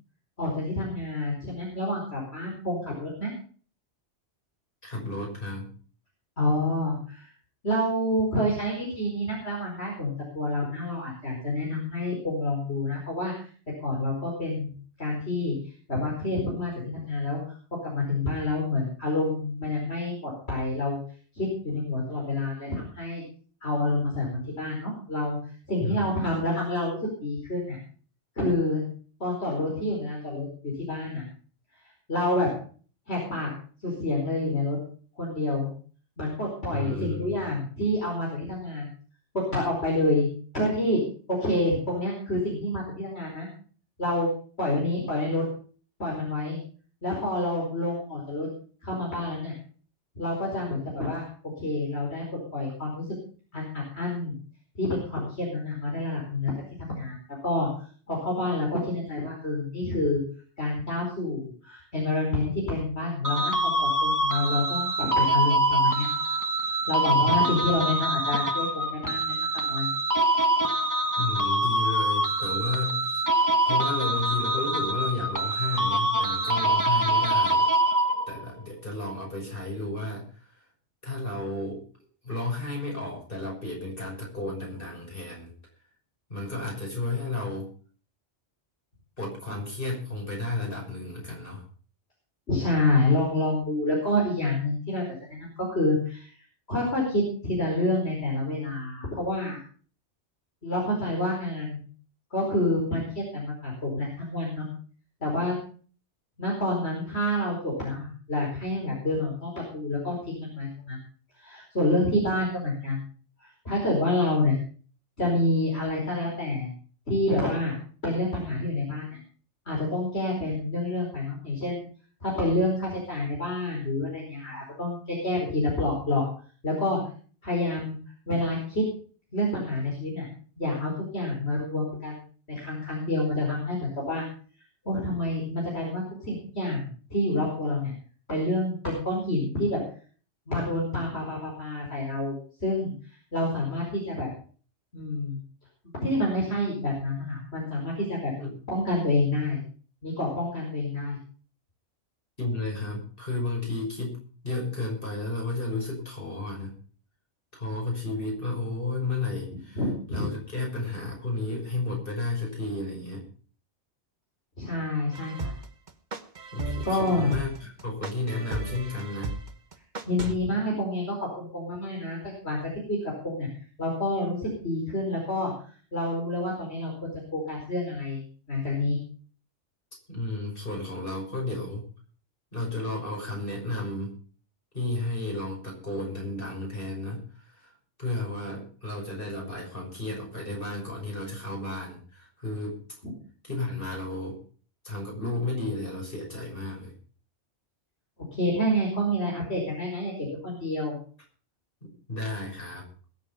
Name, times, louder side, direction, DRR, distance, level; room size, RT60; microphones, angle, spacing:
voice 1, 0.4-3.3 6.4-7.3 7.6-13.5 13.8-14.7 15.0-15.6 15.9-17.4 17.8-21.0 21.3-23.2 23.6-25.4 25.7-27.8 28.3-28.8 29.2-30.5 30.8-31.2 32.1-32.5 33.1-33.5 33.8-34.8 35.2-35.7 36.2-38.9 39.3-40.3 40.5-41.0 41.3-43.5 44.0-44.3 44.6-45.4 46.0-46.6 47.0-48.5 48.8-49.5 50.1-51.2 51.6-52.2 52.5-53.0 53.5-54.3 54.8-56.5 56.8-57.1 57.4-57.7 58.1-60.2 60.6-66.1 66.7-69.9 92.5-95.0 95.3-96.3 96.7-99.6 100.6-101.8 102.3-104.7 105.2-105.5 106.4-111.0 111.4-113.0 113.4-114.6 115.2-116.7 117.1-117.7 118.0-119.2 119.7-121.8 122.2-126.3 126.6-127.0 127.4-128.0 128.3-128.9 129.3-130.3 130.6-132.2 132.5-134.2 134.8-137.9 138.3-139.8 140.5-142.9 143.3-144.3 144.9-145.4 146.0-148.3 148.7-149.6 150.0-151.2 159.7-160.3 164.6-165.5 166.8-167.3 170.1-172.6 172.9-173.5 173.8-179.0 193.0-193.1 198.3-200.9, left 2 dB, 70° left, -2 dB, 5.1 m, -28 dB
voice 2, 4.8-5.7 25.8-26.1 36.7-37.4 67.2-67.4 71.2-73.3 73.6-77.7 78.3-80.6 81.0-81.8 82.2-85.5 86.3-87.7 89.2-91.6 148.4-148.6 152.4-156.8 157.5-159.8 160.1-163.2 166.5-169.4 180.1-181.8 182.5-184.2 184.7-187.7 188.0-192.8 193.4-194.4 194.8-196.9 201.8-202.8, left 2 dB, 50° left, 0 dB, 6.4 m, -32 dB
sound 1, 63.2-78.5, right 1 dB, 15° right, 1.4 m, -25 dB
sound 2, 165.1-170.4, right 3 dB, 45° right, 1.3 m, -35 dB
21.5 x 8.2 x 5.5 m, 0.42 s
omnidirectional pair, 1.1 m